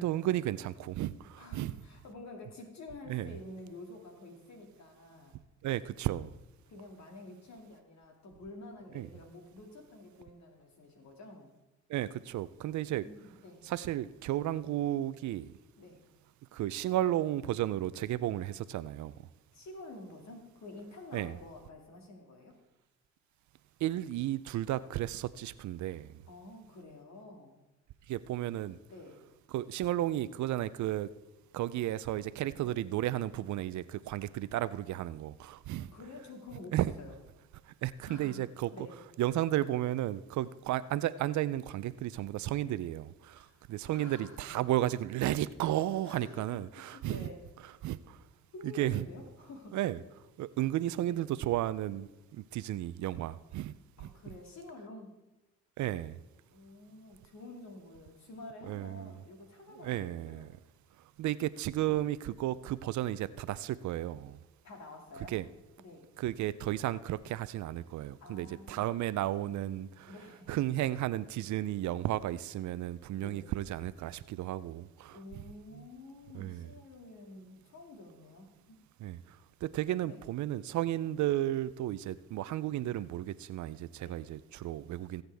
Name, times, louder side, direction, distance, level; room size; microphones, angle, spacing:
voice 1, 0.0-1.7 3.1-3.4 5.6-6.3 8.9-9.1 11.9-13.1 13.6-15.5 16.5-19.1 21.1-21.3 23.8-26.1 28.1-28.8 29.5-31.1 31.5-35.9 36.7-36.9 37.8-38.9 39.2-47.3 47.8-48.2 48.6-49.0 49.7-50.0 50.4-52.1 52.5-53.7 54.0-54.1 55.8-56.2 58.7-59.1 59.8-60.5 61.2-64.4 65.3-65.5 66.2-70.1 70.5-75.4 75.7-75.8 76.3-76.7 79.0-79.2 79.6-85.2, right 13 dB, 70° right, 0.5 m, -33 dB
voice 2, 1.4-5.4 6.7-11.5 12.9-13.7 15.8-16.0 19.5-22.5 26.3-27.5 28.9-29.2 32.6-32.8 35.6-37.1 38.1-38.4 38.7-39.0 43.3-44.5 46.0-47.4 48.5-49.8 51.0-51.3 54.0-55.2 56.5-60.5 61.8-62.1 64.6-65.4 65.8-66.1 68.2-68.9 70.1-70.6 73.2-73.5 75.1-78.8 80.0-80.2 84.0-84.2, left 2 dB, 65° left, 2.3 m, -49 dB
18.0 x 8.0 x 3.4 m
cardioid pair, 90°, 30 cm